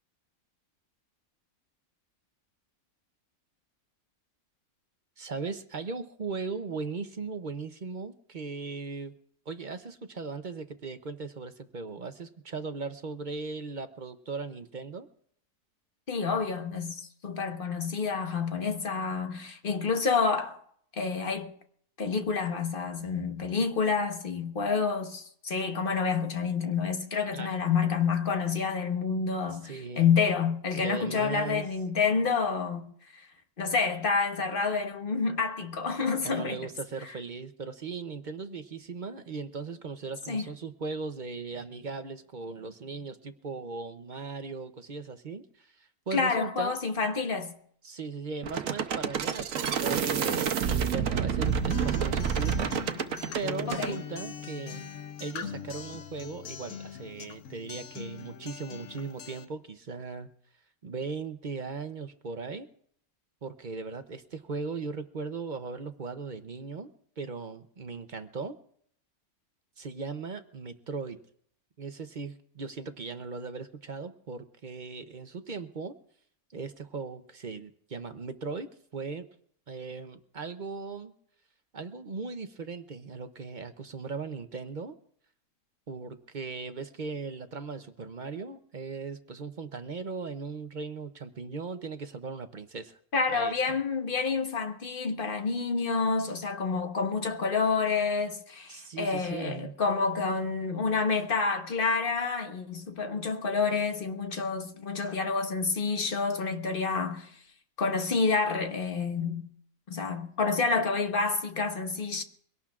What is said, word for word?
¿Sabes? Hay un juego buenísimo, buenísimo que... Oye, ¿has escuchado antes de que te cuente sobre este juego? ¿Has escuchado hablar sobre la productora Nintendo? Sí, obvio, es súper conocida, japonesa. Incluso eh, hay películas basadas en películas y juegos. Sí, ¿cómo no voy a escuchar Nintendo? Es, creo que es una de las Ah, marcas más conocidas del mundo sí, entero. El que no ha escuchado hablar de es... Nintendo, no sé, está encerrado en un ático, más O o no le gusta menos. ser feliz, pero sí, Nintendo es viejísima y entonces conocerás cómo son Sí. sus juegos de amigables con los niños, tipo Mario, cosillas así. Pues Claro, juegos resulta, infantiles. sí, sí, sí, más o menos para ella hacer un juego Nintendo, ese es, es bastante cool. Pero Ok. resulta que ellos sacaron un juego, igual hace, te diría que muchísimo, muchísimo tiempo, quizá veinte años por ahí, porque de verdad este juego yo recuerdo haberlo jugado de niño, pero me encantó. Se llama Metroid. Ese sí, yo siento que ya no lo has de haber escuchado porque en su tiempo este juego que se llama Metroid fue eh, algo, algo muy diferente a lo que acostumbraba Nintendo. Porque ves que la trama de Super Mario es pues un fontanero en un reino champiñón, tiene que salvar a una princesa. Ahí Claro, está. bien, bien infantil para niños, o sea, como con muchos colores, Sí, sí, eh, sí. como con una meta clara y súper- muchos colores y muchos, muchos diálogos sencillos, una historia conocida, re- eh, o sea, conocida a lo que voy básica, sencilla.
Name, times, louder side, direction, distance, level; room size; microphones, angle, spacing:
voice 1, 5.2-9.1 9.5-15.1 27.3-27.5 29.5-30.0 30.7-31.7 36.2-46.8 47.8-52.7 53.3-54.9 55.2-60.3 60.8-62.7 63.4-68.6 69.8-71.2 71.8-75.9 76.5-79.3 79.7-81.1 81.7-85.0 85.9-93.0 93.3-93.5 98.7-99.7, right 4 dB, 45° right, 0.7 m, -38 dB
voice 2, 16.1-20.6 21.0-21.5 22.0-32.9 33.1-33.3 33.6-36.6 37.0-37.1 40.3-40.5 46.1-47.5 53.7-54.0 93.1-107.3 107.8-109.5 109.9-112.2, left 5 dB, 40° left, 1.3 m, -28 dB
sound 1, 48.4-53.9, right 7 dB, 70° right, 1.3 m, -28 dB
Acoustic guitar, 51.5-59.4, left 8 dB, 80° left, 1.3 m, -41 dB
24.0 x 17.5 x 2.4 m
omnidirectional pair, 1.5 m